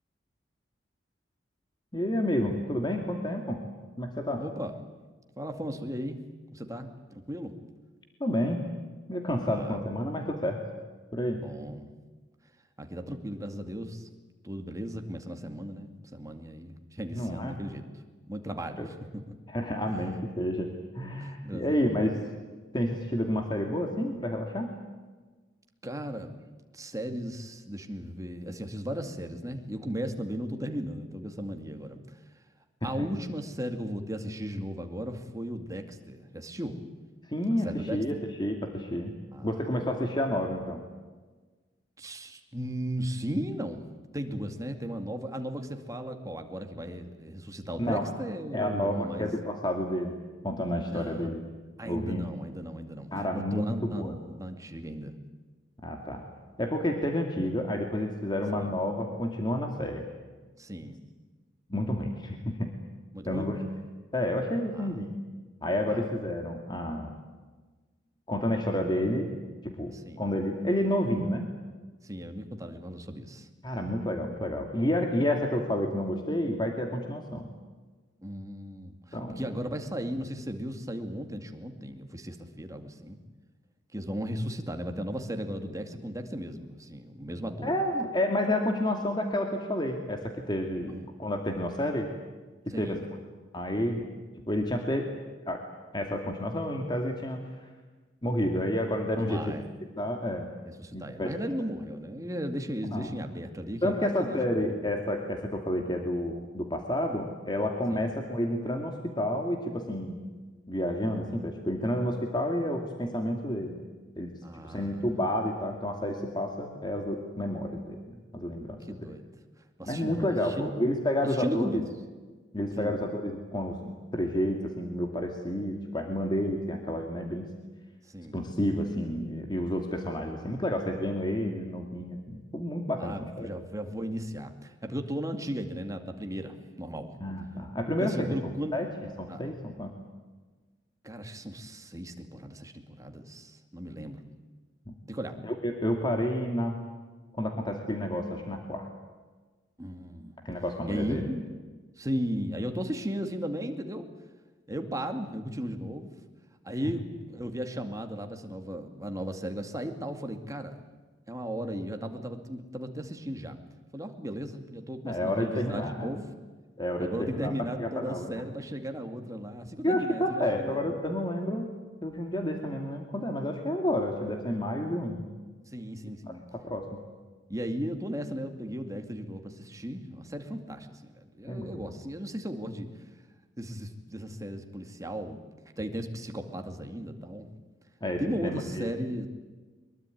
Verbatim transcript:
E aí, amigo, tudo bem? Quanto tempo? Como é que você tá? Opa, fala Afonso, e aí? Como você tá? Tranquilo? Tô bem. Meio cansado com a Ah, semana, mas tudo certo. Por aí. bom. Aqui tá tranquilo, graças a Deus. Tudo beleza? Começando a semana, né? Semana aí, já Não iniciando daquele é? jeito. Muito trabalho, Amém que seja. E graças a aí, mas Deus. tem assistido alguma série boa, assim, pra relaxar? Cara, séries, deixa eu ver. Assim, eu assisto várias séries, né? E eu começo também, não tô terminando, tô com essa mania agora. A última série que eu voltei a assistir de novo agora foi o Dexter. Já assistiu? A Sim, série do assisti, Dexter? assisti, assisti. Você começou a assistir a nova, então. Hum, sim e não. Tem duas, né? Tem uma nova. A nova que você fala, qual? Agora que vai ressuscitar o Não, Dexter é a ou uma nova que é do mais. passado dele, contando a história dele, Não, ainda ouvindo. não, ainda não, ainda não. Cara, Eu tô na, muito na, boa. na antiga ainda. Ah, tá. É porque teve a antiga, aí depois eles fizeram uma Sim, nova, continua na série. sim. Muito ruim. Muito Eu não ruim? gostei. É, eu achei ruimzinho. Ah, Aí agora eles ah, fizeram a... contando a história dele, tipo, sim. quando ele. Ele novinho, né? Sim, eu me contaram de falando sobre isso. Cara, muito legal, muito legal. E, a- e essa que eu falei que não gostei, vai ter a continuação. Hum, porque Então, agora vai sair, não sei se você viu, saiu ontem, anteontem, ou foi sexta-feira, algo assim. Que eles vão ressuscitar, né? Vai ter a nova série agora do Dexter com o Dexter mesmo, assim, o mesmo ator. é, é, mas é a continuação daquela que eu te falei. Essa que teve, quando ela terminou a série, que teve essa. Sim. Aí, tipo, ele tinha feito a- essa continuação, em tese ele tinha morrido. Aí agora deram um jeito de Vai ressuscitar, é. E ressuscitar ele. Mas ele não vai- morreu, né? Ele Deixa, eles deixam em Não. aberto ali que Tanto que vai essa que. série, essa, essa que eu falei que é do, do passado, ela começa Sim. com ele entrando no hospital e, tipo assim, viajando, assim, tá? Tipo, entrando no hospital e é os pensamentos dele. Ele, tipo, sendo Ah, entubado e tal. Então a série se passa, é as memórias dele, né? As que lembranças dele. doido. Vou Mas é assistir muito depois, legal, pô. assistindo, Eles pegaram os assistindo comigo. atores, eles pegaram os Sim, atores com os trejeitos, assim, meio parecidos. Tipo, a irmã dele tem aquela, né, bem sim. expansiva, assim, e os outros personagens, assim. Muito legal, você vendo ele, novinho, assim. Ficou muito bacana, assim, Ah, ficou já, legal. já vou iniciar. É porque eu tô na antiga ainda, né? Na, na primeira, normal. Ah, tá. A Porque primeira assim, série quando, são quando- sete? São ah, seis? São quantos? cara, acho que são seis temporadas, sete temporadas. Não me lembro. Tem que Eu, olhar. eu, eu parei na, quando acontece aquele negócio, acho que na quarta. Hum. Aquele negócio com a E mulher dele. aí, sim, aí eu tô assistindo assim também, entendeu? Aí eu paro, eu continuo de novo. Aí eu vi a chamada lá pra essa nova, a nova série que vai sair e tal. Eu falei, cara, é uma hora aí. Já tava, tava, tava até assistindo já. Falei, ó, beleza, já tô É começando a hora de revisitar de terminar, né? novo. É hora de Agora eu tenho que terminar para terminar chegar para toda a a outra. série pra chegar na outra lá. Assim que eu E eu acho que terminar essa, tá eu já perto. chego na Agora eu outra. não lembro, eu vi um dia desse também, não lembro quando é, mas eu acho que é agora. Acho que deve ser em maio, junho. Sim, sim, Acho sim. que tá próximo. E aí eu tô nessa, né? Eu peguei o Dexter de novo pra assistir. É uma série fantástica, assim, velho. É Eu, eu muito gosto, bom. assim. Eu não sei se eu gosto de, desses, dessas séries policial. Tem, tem os psicopatas ainda e tal. É, Tem esse uma outra tema de série.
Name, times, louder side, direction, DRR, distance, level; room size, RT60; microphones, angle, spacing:
voice 1, 1.9-3.6 4.0-4.4 8.2-8.6 9.1-10.6 11.1-11.4 17.1-17.6 18.8-18.9 19.5-20.7 20.9-22.1 22.7-24.7 33.0-33.1 37.3-39.1 39.4-40.8 47.8-48.1 48.5-50.2 50.4-51.4 51.9-52.3 53.1-54.1 55.8-56.3 56.6-60.0 61.7-62.7 63.3-63.6 64.1-65.1 65.6-67.1 68.3-69.3 69.6-69.9 70.2-71.5 73.6-77.5 79.1-79.4 87.6-92.1 92.7-93.0 93.5-94.1 94.5-95.1 95.4-95.6 95.9-97.4 98.2-99.4 100.0-100.5 100.9-101.3 102.9-103.1 103.8-110.2 110.7-113.8 114.2-119.0 119.9-121.7 122.5-127.5 128.3-133.5 137.2-138.9 139.2-139.9 145.4-146.8 147.4-148.9 150.4-151.3 165.1-166.1 166.8-167.5 167.8-168.3 169.8-171.7 172.0-175.3 176.6-176.8 181.4-181.9 188.0-188.9, left 1 dB, 25° left, 3 dB, 2.4 m, -30 dB
voice 2, 4.4-4.8 5.4-6.2 6.5-7.6 9.4-9.9 11.4-11.9 12.8-14.1 14.4-17.8 18.3-19.0 19.3-19.4 19.9-20.2 21.2-22.0 25.8-26.4 26.7-32.2 32.8-36.8 37.6-38.2 39.3-39.5 42.0-43.8 44.1-49.3 50.9-51.4 51.8-55.2 58.5-58.7 60.6-61.0 63.1-63.5 64.7-65.0 65.9-66.0 69.9-70.2 72.0-73.5 78.2-83.2 83.9-87.7 90.9-91.1 92.7-93.0 99.1-99.7 100.6-104.7 107.9-108.1 114.4-115.0 118.9-119.3 119.8-120.7 121.2-121.8 122.7-122.9 128.1-128.4 133.0-137.1 138.0-138.8 139.3-139.4 141.0-144.2 145.1-145.4 149.8-150.3 150.9-151.5 152.0-154.1 154.7-156.2 156.6-160.8 161.3-163.6 163.9-166.3 167.0-170.9 175.7-176.4 177.5-183.0 183.6-185.4 185.8-187.5 188.2-189.3, equal, 20° right, 6 dB, 2.3 m, -36 dB
24.0 x 22.0 x 9.5 m, 1.3 s
head